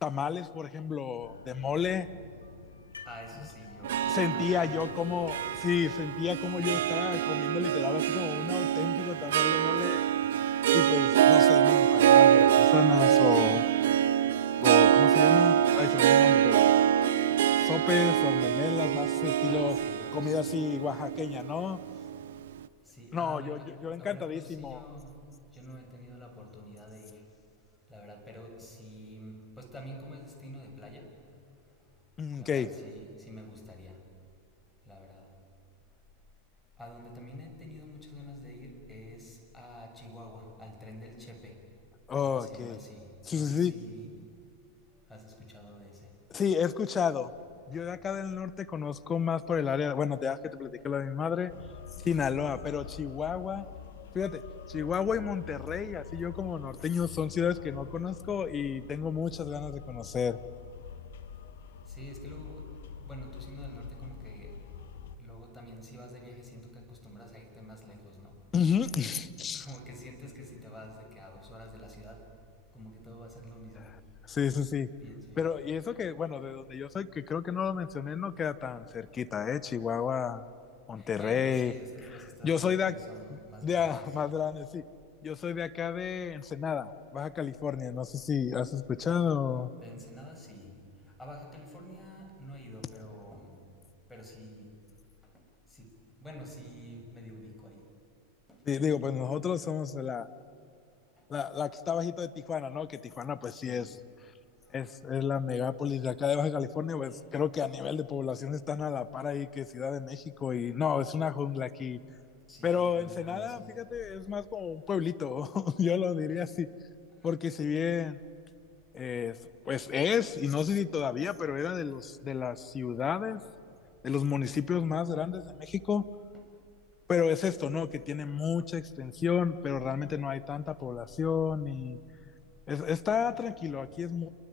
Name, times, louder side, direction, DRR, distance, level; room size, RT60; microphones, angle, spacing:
voice 1, 0.0-2.1 4.1-10.0 10.7-13.6 14.6-16.8 17.6-19.8 20.1-21.8 23.1-24.8 32.2-32.7 42.1-42.8 43.2-43.7 46.3-47.3 47.7-51.5 52.0-53.6 54.1-54.4 54.7-60.4 68.5-69.7 74.3-74.9 75.4-80.4 80.9-81.7 82.4-82.9 83.3-84.8 85.2-89.7 98.7-100.3 101.3-103.9 104.7-112.0 112.6-116.7 117.2-118.2 118.9-119.4 119.6-123.4 124.0-126.1 127.1-132.0 132.7-134.3, left 7 dB, 20° left, 13 dB, 1.0 m, -31 dB
sound 1, 1.2-6.3, left 4 dB, 75° left, 2.1 m, -45 dB
voice 2, 3.0-5.0 6.6-7.0 7.3-7.4 19.5-20.7 21.0-21.2 22.9-25.2 25.5-27.2 27.9-31.1 32.4-34.0 34.9-35.3 36.8-41.6 42.2-44.1 45.1-46.1 52.2-52.4 56.8-56.9 61.9-62.7 63.0-64.6 65.2-68.4 69.5-72.3 72.7-73.9 75.0-75.5 76.1-76.2 81.0-84.2 89.8-90.8 91.2-93.6 94.1-94.7 95.7-97.9 98.5-98.6 98.9-99.3 103.2-103.9 107.0-107.2 112.5-113.7 116.3-116.6 117.2-117.3 119.2-119.3, equal, 5° left, 1 dB, 6.3 m, -48 dB
Harp, 3.8-22.3, right 10 dB, 60° right, 0.7 m, -24 dB
sound 2, 51.5-65.2, left 7 dB, 60° left, 1.6 m, -45 dB
27.5 x 22.5 x 9.2 m, 2.5 s
figure-of-eight pair, 90°, 0 cm